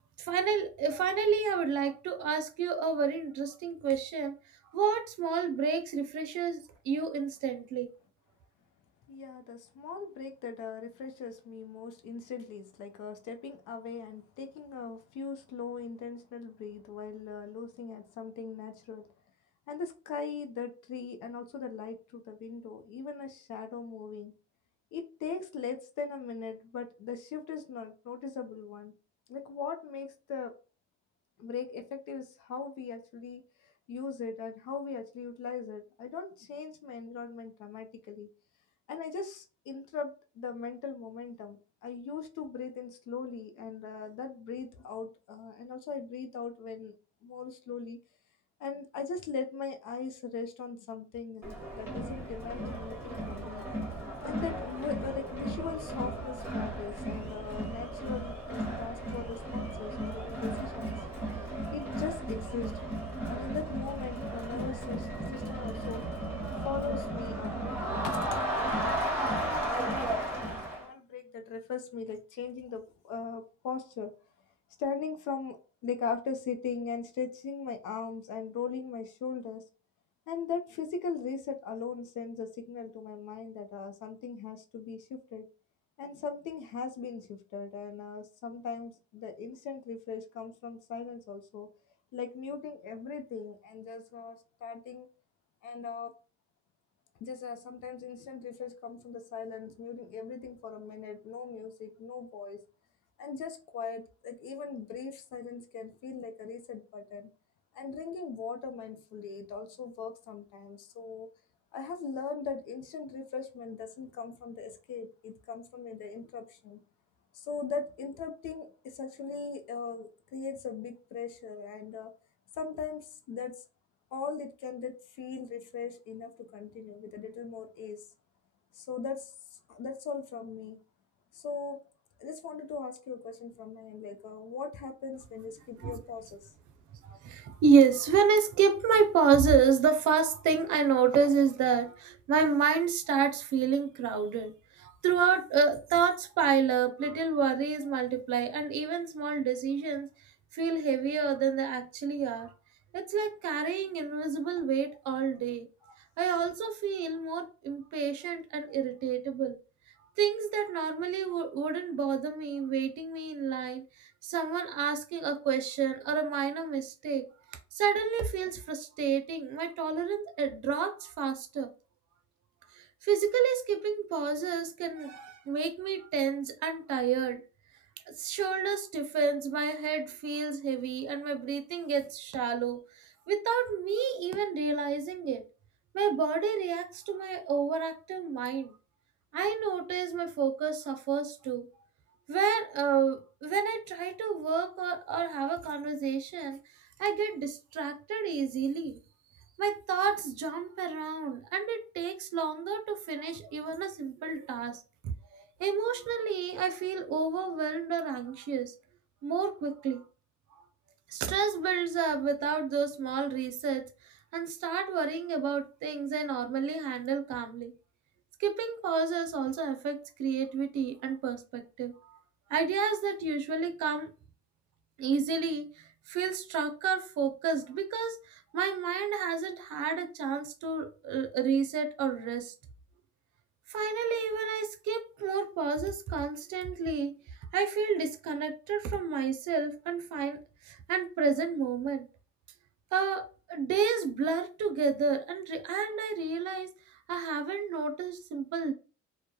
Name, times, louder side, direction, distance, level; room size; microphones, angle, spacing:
voice 1, 0.2-4.3 4.7-7.9 135.8-136.0 137.0-150.1 150.5-152.5 152.9-155.7 156.2-159.6 160.2-171.7 172.7-177.4 178.2-185.4 185.9-188.8 189.3-191.7 192.3-196.6 197.0-199.0 199.6-208.7 209.2-210.0 211.1-213.9 214.3-217.7 218.4-222.2 222.5-224.1 225.0-232.5 233.7-237.2 237.5-242.1 242.9-246.7 247.1-248.7, right 6 dB, 75° right, 0.5 m, -30 dB
voice 2, 9.1-19.1 19.7-24.3 24.9-28.9 29.3-30.5 31.4-38.3 38.9-46.9 47.2-48.0 48.6-51.4 51.7-53.7 54.2-60.9 61.7-62.7 63.3-66.0 66.6-67.5 68.0-68.4 68.8-69.3 69.9-74.1 74.8-79.6 80.3-85.5 86.0-91.7 92.1-95.1 95.6-96.1 97.2-102.6 103.2-107.3 107.7-111.3 111.7-116.8 117.3-122.1 122.6-123.6 124.1-128.0 128.7-129.3 129.7-130.8 131.3-131.8 132.2-136.4, left 5 dB, 85° left, 0.5 m, -39 dB
Crowd, 51.4-70.8, right 1 dB, 10° right, 0.9 m, -35 dB
2.2 x 2.1 x 2.7 m
cardioid pair, 90°, 30 cm